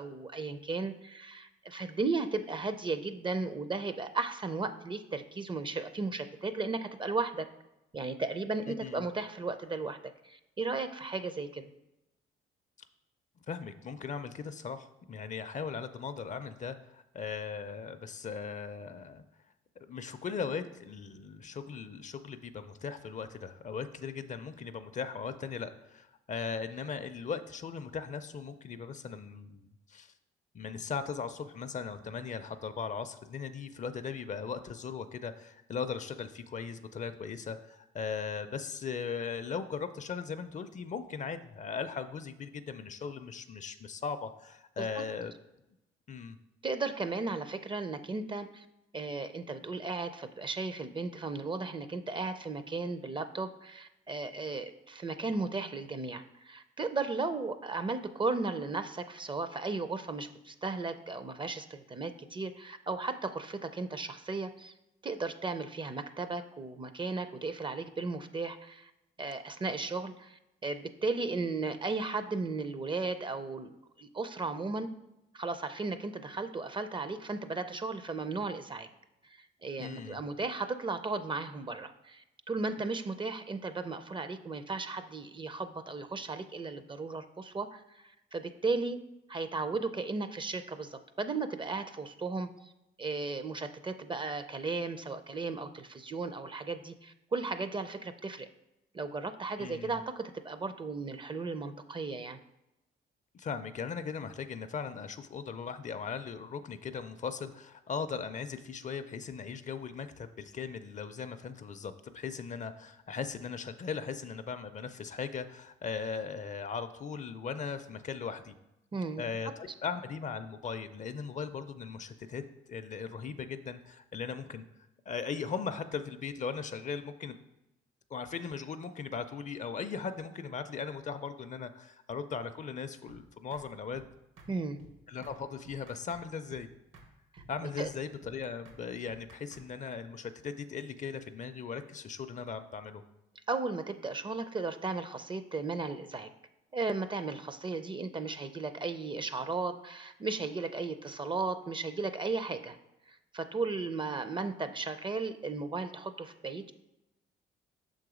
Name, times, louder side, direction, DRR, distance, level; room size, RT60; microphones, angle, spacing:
voice 1, 0.0-7.5 7.9-10.0 10.2-11.7 44.8-44.9 46.6-48.7 48.9-64.7 65.0-68.9 69.2-74.9 75.3-78.9 79.2-89.0 89.3-92.7 93.0-98.5 98.9-102.4 118.9-119.5 134.5-134.8 137.3-137.4 137.8-137.9 143.5-146.3 146.7-152.8 153.1-156.7, right 3 dB, 25° right, 11 dB, 0.4 m, -35 dB
voice 2, 8.7-9.1 12.8-12.9 13.5-19.2 19.9-30.1 30.5-45.3 46.1-46.4 79.8-80.2 99.6-100.0 103.3-118.5 119.2-122.4 122.7-124.6 125.1-127.4 128.1-134.0 135.1-136.7 137.5-143.0, left 6 dB, 40° left, 11 dB, 0.4 m, -38 dB
sound 1, 133.1-133.2 133.5-133.7 133.9-134.1 134.4-134.5 134.8-134.9 135.2-135.4 135.6-136.2 136.5-136.7 136.9-137.1 137.4-137.5 137.8-137.9 138.2-138.4 138.6-138.8 139.1-139.7, right 3 dB, 75° right, 1.2 m, -53 dB
6.3 x 3.9 x 4.9 m, 0.90 s
cardioid pair, 90°, 20 cm